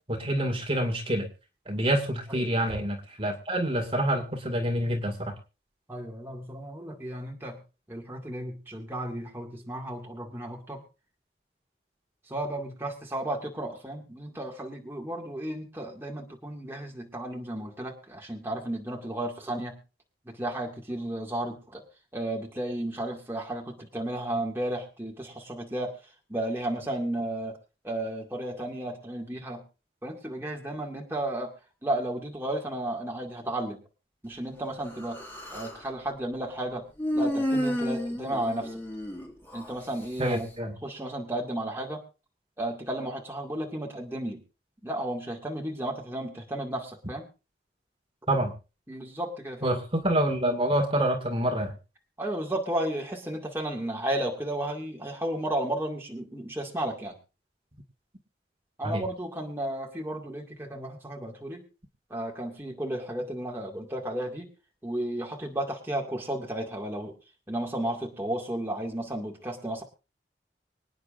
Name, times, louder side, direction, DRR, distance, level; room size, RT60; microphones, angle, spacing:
voice 1, 0.1-1.3 1.7-5.3 40.2-40.7 48.3-48.5 49.6-51.8 58.8-59.0, right 1 dB, 30° right, 2 dB, 2.1 m, -27 dB
voice 2, 2.3-2.7 5.9-7.6 7.9-10.8 12.3-19.8 20.3-21.8 22.1-25.9 26.3-27.5 27.8-29.6 30.0-31.5 31.8-33.8 34.2-35.2 35.5-36.8 37.1-38.8 39.5-40.5 40.8-42.0 42.6-44.4 44.8-47.3 48.9-49.8 52.2-57.1 58.8-61.6 62.1-64.5 64.8-67.1 67.5-69.8, right 1 dB, 15° right, -1 dB, 2.1 m, -33 dB
Human voice, 34.9-35.8 37.0-39.7, equal, 15° left, 2.1 m, -31 dB
25.5 x 9.5 x 2.6 m, 0.32 s
head